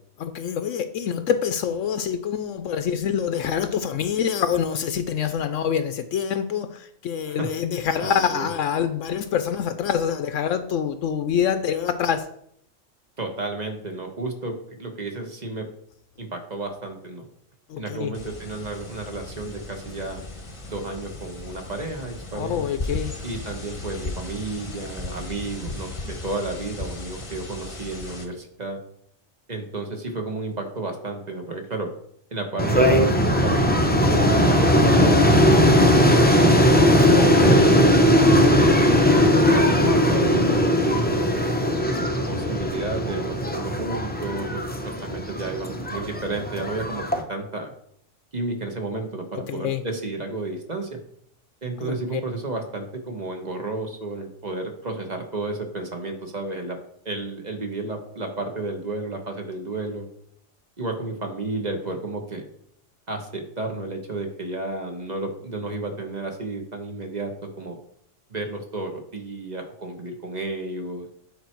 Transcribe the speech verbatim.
Okey, oye, ¿y no te pesó así como, por así decirlo, dejar a tu familia? O no sé si tenías una novia en ese tiempo, que de dejar a a a varias personas atrás, o sea, dejar a tu tu vida anterior atrás. Totalmente, ¿no? Justo lo que dices sí me impactó bastante, ¿no? En aquel Okey. momento tenía una, una relación de casi ya dos años con una pareja, Oh, expareja, okey. y también pues mi familia, amigos, ¿no? De toda la vida, o amigos que yo conocí en la universidad. Entonces sí fue como un impacto bastante, ¿no? Porque claro, en la parte de Sí. la parte esa posibilidad de no hacerlo juntos, nues- nuestras mentes ya iban muy diferentes, ya no había como que tanta química en ese momento, ¿no? Para poder Okey, decidir algo de distancia. Entonces sí fue un okey. proceso bastante como engorroso el poder procesar todo ese pensamiento, ¿sabes? El, la- el, el vivir la, la parte del duelo, la fase del duelo, igual con mi familia, el poder como que aceptar, ¿no? El hecho de que ya no, lo, no nos iba a tener así tan inmediato como verlos todos los días, convivir con ellos,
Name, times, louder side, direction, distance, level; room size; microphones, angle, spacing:
voice 1, 0.2-12.3 17.7-18.1 22.3-23.1 36.6-37.9 49.5-49.8 51.8-52.2, left 8 dB, 80° left, 0.9 m, -26 dB
voice 2, 8.0-8.5 13.2-15.7 16.2-17.3 17.8-20.2 20.7-22.7 23.2-28.8 29.5-31.9 32.3-36.6 37.1-41.5 42.3-47.7 48.3-51.0 51.6-56.8 57.0-60.1 60.8-62.4 63.1-67.8 68.3-71.0, right 2 dB, 35° right, 1.2 m, -32 dB
sound 1, 18.1-28.3, left 2 dB, 25° left, 1.0 m, -36 dB
sound 2, 32.6-47.2, equal, 10° left, 0.6 m, -18 dB
9.3 x 4.7 x 4.5 m
omnidirectional pair, 1.3 m